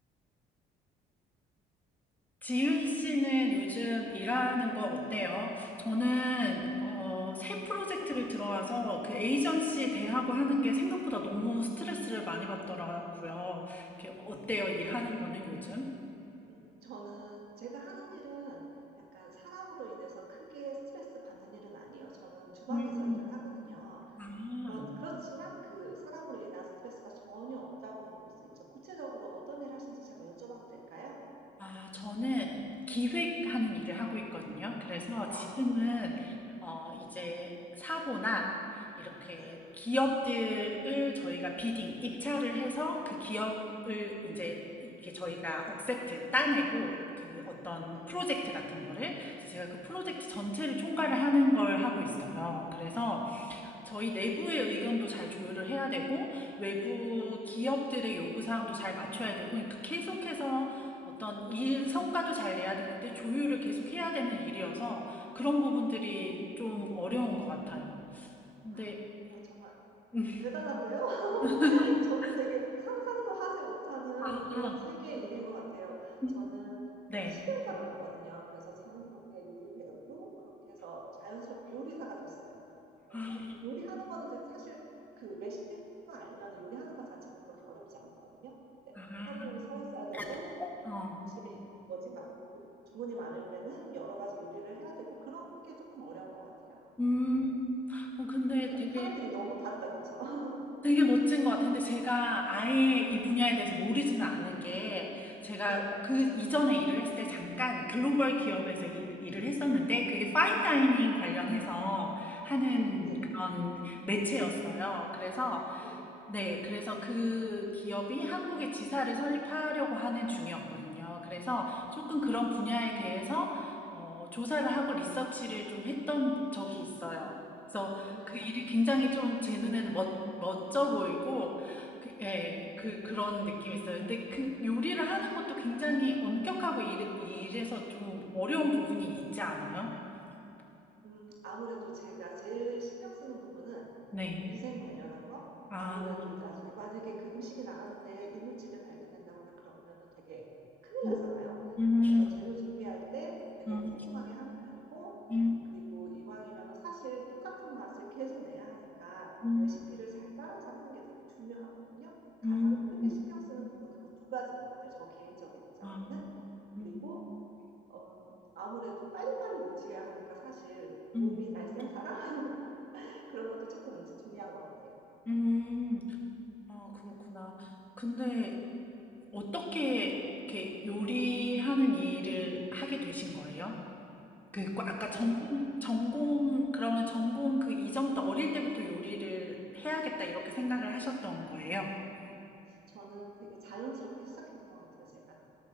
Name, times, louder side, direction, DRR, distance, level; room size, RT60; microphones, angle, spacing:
voice 1, 2.4-15.9 22.7-23.2 24.1-24.9 31.6-32.6 32.9-36.4 36.6-38.5 38.7-43.6 43.9-68.3 68.6-69.0 70.1-70.4 71.4-71.9 74.2-74.7 76.2-76.4 77.1-77.3 83.1-83.6 89.0-89.5 90.1-90.2 90.8-91.2 97.0-97.6 97.9-99.1 100.8-116.0 116.3-127.3 127.7-139.9 144.1-144.4 145.7-146.2 151.0-151.2 151.8-152.4 153.7-153.9 155.3-155.6 159.4-159.8 162.4-163.2 165.8-166.3 166.7-167.0 171.1-171.4 175.3-176.0 176.7-177.7 178.0-178.6 179.3-180.1 180.5-183.8 184.5-191.9, left 1 dB, 10° left, -1 dB, 2.3 m, -33 dB
voice 2, 16.5-18.6 19.0-24.2 24.6-31.2 34.8-35.6 36.1-36.2 39.4-39.5 47.9-48.0 68.7-68.9 69.3-69.7 70.4-76.8 77.1-80.3 80.6-82.6 83.1-84.8 85.2-88.5 88.9-89.0 89.3-90.5 91.2-91.6 91.9-92.3 92.5-92.6 92.9-96.8 98.0-98.1 98.6-100.6 105.7-105.8 112.6-113.2 115.8-116.0 128.1-128.4 141.0-143.9 144.4-145.5 145.8-150.4 150.8-151.6 152.0-155.2 155.7-161.1 161.4-162.1 162.4-162.7 163.0-166.2 166.8-167.2 167.9-172.7 172.9-174.9 185.1-185.5 192.9-195.3, right 3 dB, 70° right, -1 dB, 2.2 m, -42 dB
13.0 x 12.5 x 6.1 m, 2.9 s
cardioid pair, 110°, 17 cm